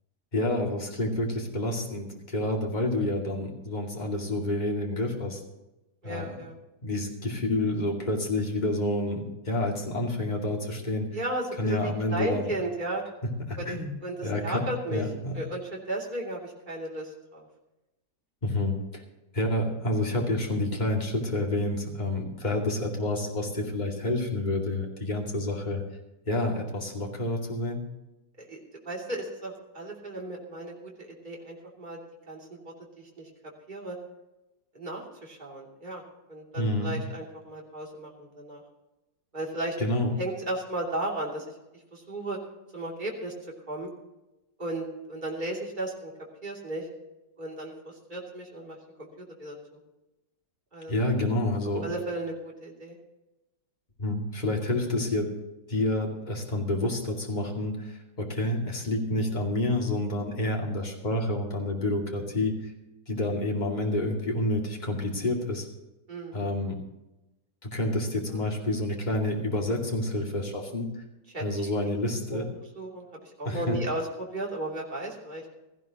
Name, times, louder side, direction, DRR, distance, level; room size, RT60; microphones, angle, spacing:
voice 1, 0.3-5.4 6.0-6.4 6.8-11.1 11.6-12.5 13.5-13.9 14.2-14.6 14.9-15.4 18.4-19.0 19.3-25.8 26.3-27.8 36.5-37.0 39.8-40.1 50.9-51.8 54.0-55.3 55.7-62.7 63.1-65.7 66.3-66.8 67.6-70.9 71.4-72.5 73.4-73.8, left 1 dB, 25° left, 0 dB, 2.4 m, -28 dB
voice 2, 6.0-6.6 11.1-13.0 13.6-13.7 14.0-15.0 15.3-17.5 28.4-32.0 32.3-32.5 33.0-33.3 33.7-34.0 34.7-36.0 36.3-38.6 39.3-39.8 40.2-41.4 41.9-42.4 42.7-43.3 43.7-43.9 44.6-46.1 46.4-46.9 47.4-49.8 50.7-50.9 51.8-52.9 66.1-66.5 68.3-68.4 71.3-71.4 72.3-72.4 72.7-75.6, right 1 dB, 25° right, -3 dB, 3.0 m, -35 dB
17.5 x 14.5 x 2.9 m, 0.99 s
omnidirectional pair, 2.0 m